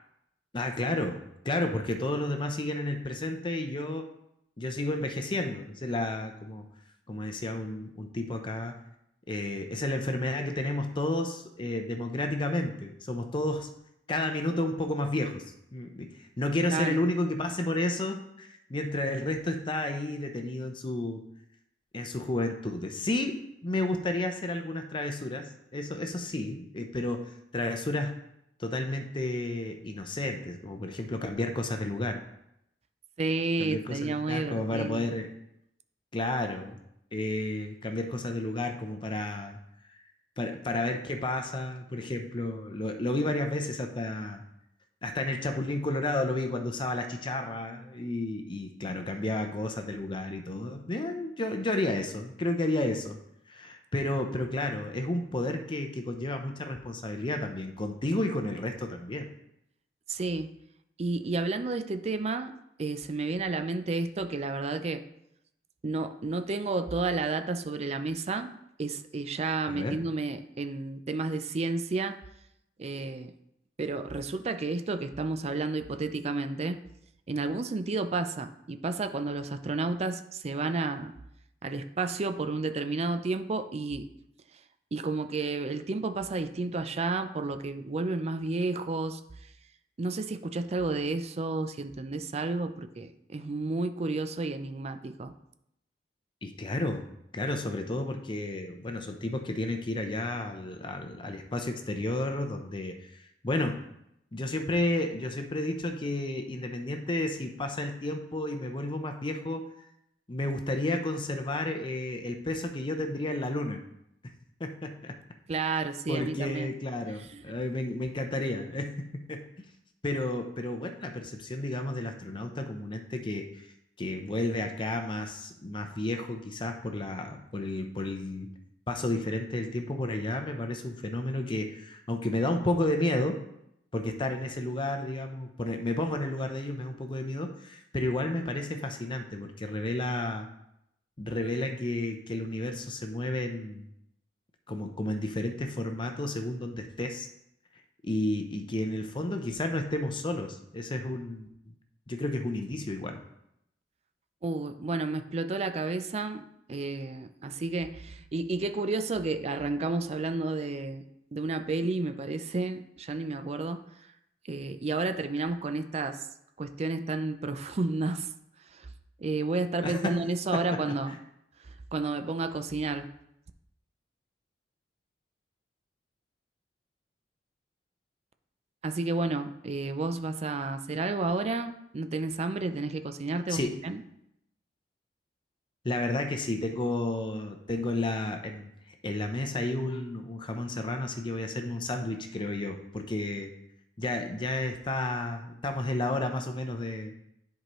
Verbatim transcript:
Ah, claro, claro, porque todos los demás siguen en el presente y yo, yo sigo envejeciendo. Esa es la, como, como decía un, un tipo acá, eh, esa es la enfermedad que tenemos todos eh, democráticamente. Somos todos cada minuto un poco más viejos. No quiero ser el Claro. único que pase por eso mientras el resto está ahí detenido en su, en su juventud. Sí, me gustaría hacer algunas travesuras, eso, eso sí, eh, pero travesuras totalmente inocentes, como por ejemplo cambiar cosas de lugar, cambiar Sí, cosas de sería muy lugar como para divertido. poder, claro, eh, cambiar cosas de lugar como para, para, para ver qué pasa, por ejemplo, lo, lo vi varias veces hasta, hasta en el Chapulín Colorado, lo vi cuando usaba la chicharra y, y claro, cambiaba cosas de lugar y todo. Eh, yo, yo haría eso, creo que haría eso. Pero, pero claro, es un poder que, que conlleva mucha responsabilidad también, contigo y con el resto también. Sí, y, y hablando de este tema, eh, se me viene a la mente esto que la verdad que no, no tengo toda la data sobre la mesa, es eh, ya A ver. metiéndome en temas de ciencia, eh, pero resulta que esto que estamos hablando hipotéticamente, en algún sentido pasa, y pasa cuando los astronautas se van a, al espacio por un determinado tiempo y, y como que el tiempo pasa distinto allá, por lo que vuelven más viejos. No sé si escuchaste algo de eso, si entendés algo, porque es muy curioso y enigmático. Y claro, claro, sobre todo porque, bueno, son tipos que tienen que ir allá al, al- al espacio exterior, donde, bueno, yo siempre, yo siempre he dicho que independiente de si pasa el tiempo y me vuelvo más viejo, me gustaría conservar eh, el peso que yo tendría en la luna. Claro, sí, a mí Porque, también. claro, eh, me, me encantaría. Pero, pero bueno, la percepción, digamos, del astronauta como un ente que, que vuelve acá más, más viejo, quizás por la, por el, por el paso diferente del tiempo por allá, me parece un fenómeno que, aunque me da un poco de miedo, porque estar en ese lugar, digamos, poner- me pongo en el lugar de ellos, me da un poco de miedo, pero igual me parece fascinante porque revela, revela que, que el universo se mueve en como, como en diferentes formatos según donde estés y, y que en el fondo quizás no estemos solos. Ese es un, yo creo que es un indicio igual. Uh, bueno, me explotó la cabeza, eh, así que, y, y qué curioso que arrancamos hablando de, de una peli, me parece, ya ni me acuerdo, eh, y ahora terminamos con estas cuestiones tan profundas. Eh, voy a estar pensando en eso ahora cuando, cuando me ponga a cocinar. Así que bueno, eh, vos vas a hacer algo ahora, no tenés hambre, tenés que cocinarte vos Sí, también. la verdad que sí, tengo, tengo en la, en, en la mesa ahí un, un jamón serrano, así que voy a hacerme un sándwich, creo yo, porque ya, ya está, estamos en la hora más o menos de,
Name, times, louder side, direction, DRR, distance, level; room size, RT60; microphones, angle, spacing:
voice 1, 0.5-4.1 4.6-6.7 7.1-8.8 9.3-13.7 14.1-21.2 21.9-28.2 28.6-32.2 33.6-35.3 36.1-36.8 37.1-39.6 39.9-40.0 40.4-44.4 45.0-53.2 53.5-59.3 69.7-70.0 96.4-97.1 97.3-103.8 104.3-109.7 110.3-113.8 114.6-115.1 116.1-119.4 120.0-123.7 124.0-128.5 128.9-133.4 133.9-140.5 141.2-143.9 144.7-147.3 148.0-151.5 152.1-153.2 169.8-170.1 170.7-171.2 183.5-183.8 185.8-188.7 189.0-193.5 194.0-197.1, left 1 dB, 30° left, 6 dB, 0.6 m, -32 dB
voice 2, 16.7-17.0 33.2-35.1 60.1-60.5 61.0-62.5 62.8-65.0 65.8-72.2 72.8-73.3 73.8-76.8 77.3-81.1 81.6-84.1 84.9-89.2 90.0-95.3 115.5-116.7 117.3-117.4 154.4-161.0 161.3-163.8 164.5-166.3 166.6-168.3 168.7-168.9 169.2-171.1 171.9-173.1 178.8-184.0, right 3 dB, 35° right, 9 dB, 0.4 m, -31 dB
10.5 x 4.7 x 3.1 m, 0.79 s
head